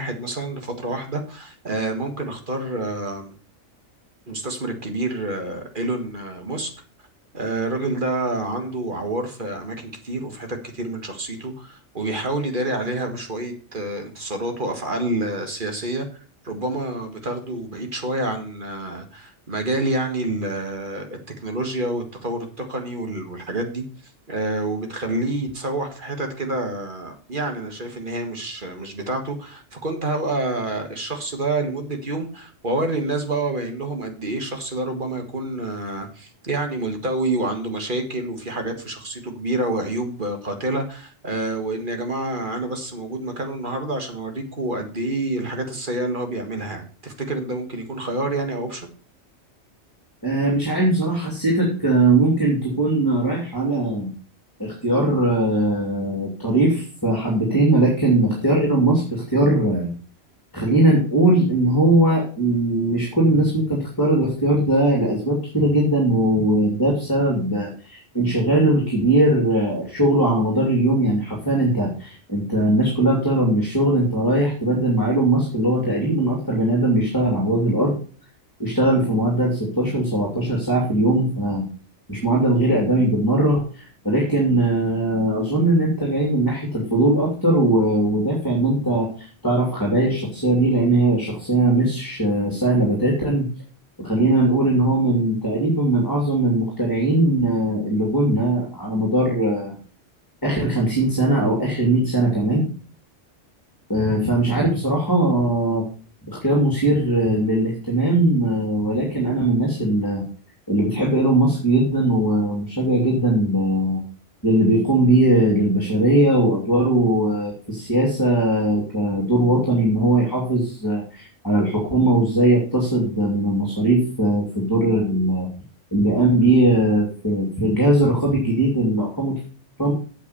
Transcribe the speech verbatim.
واحد مثلا لفترة واحدة، آه، ممكن اختار آه، المستثمر الكبير آه، ايلون آه، ماسك. آه، الراجل ده عنده عوار في أماكن كتير وفي حتت كتير من شخصيته، وبيحاول يداري عليها بشوية آه، انتصارات وأفعال آه، سياسية ربما بتاخده بعيد شوية عن آه، مجال يعني ال- آه، التكنولوجيا والتطور التقني وال- والحاجات دي. آه، وبتخليه يتسوح في حتت كده، آه، يعني أنا شايف إن هي مش مش بتاعته. فكنت هبقى الشخص ده لمدة يوم، وأوري الناس بقى وأبين لهم قد إيه الشخص ده ربما يكون آه، يعني ملتوي وعنده مشاكل وفي حاجات في شخصيته كبيرة وعيوب قاتلة. آه وإن يا جماعة أنا بس موجود مكانه النهاردة عشان أوريكم قد إيه الحاجات السيئة اللي هو بيعملها. يعني تفتكر إن ده ممكن يكون خيار يعني أو أوبشن؟ آه، مش عارف بصراحة، حسيتك آه، ممكن تكون رايح على اختيار آه، طريف حبتين، ولكن اختيار ايلون ماسك اختيار آه، خلينا نقول ان هو مش كل الناس ممكن تختار الاختيار ده لاسباب كتيرة جدا، وده بسبب آه، انشغاله الكبير، آه، شغله على مدار اليوم. يعني حرفيا انت انت الناس كلها بتهرب من الشغل، انت رايح تبدل مع ايلون ماسك اللي هو تقريبا اكتر بني ادم بيشتغل على وجه الارض. بيشتغل في معدل ستاشر سبعتاشر ساعة في اليوم، فمش معدل غير آدمي بالمرة. ولكن آه، أظن إن أنت جاي من ناحية الفضول أكتر، و- ودافع إن أنت تعرف خبايا الشخصية دي، لأن هي شخصية مش آه، سهلة بتاتا. وخلينا نقول إن هو من تقريبا من أعظم المخترعين آه، اللي قلنا على مدار آه، آخر خمسين سنة أو آخر مية سنة كمان. آه، فمش عارف بصراحة، آه، اختيار مثير آه، للاهتمام. آه، ولكن أنا من الناس اللي اللي بتحب إيلون ماسك جدا، ومشجع جدا آه، للي بيقوم بيه للبشرية وأدواره آه، في السياسة كدور وطني، إن هو يحافظ آه، على الحكومة وإزاي يقتصد من المصاريف آه، في الدور ال- اللي قام بيه آه، في في الجهاز الرقابي الجديد اللي أقامه ترامب.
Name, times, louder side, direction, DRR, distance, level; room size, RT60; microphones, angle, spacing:
voice 1, 0.0-3.3 4.3-6.7 7.3-16.1 16.4-21.1 21.4-23.8 24.3-48.9, right 2 dB, 45° right, 4 dB, 1.9 m, -28 dB
voice 2, 50.2-54.1 54.6-59.9 60.5-77.9 78.6-81.6 82.1-93.5 94.0-99.8 100.4-102.7 103.9-105.8 106.3-110.2 110.7-114.0 114.4-125.5 125.9-129.3 129.8-129.9, right 1 dB, 15° left, -2 dB, 2.9 m, -20 dB
8.3 x 7.3 x 6.8 m, 0.40 s
omnidirectional pair, 1.3 m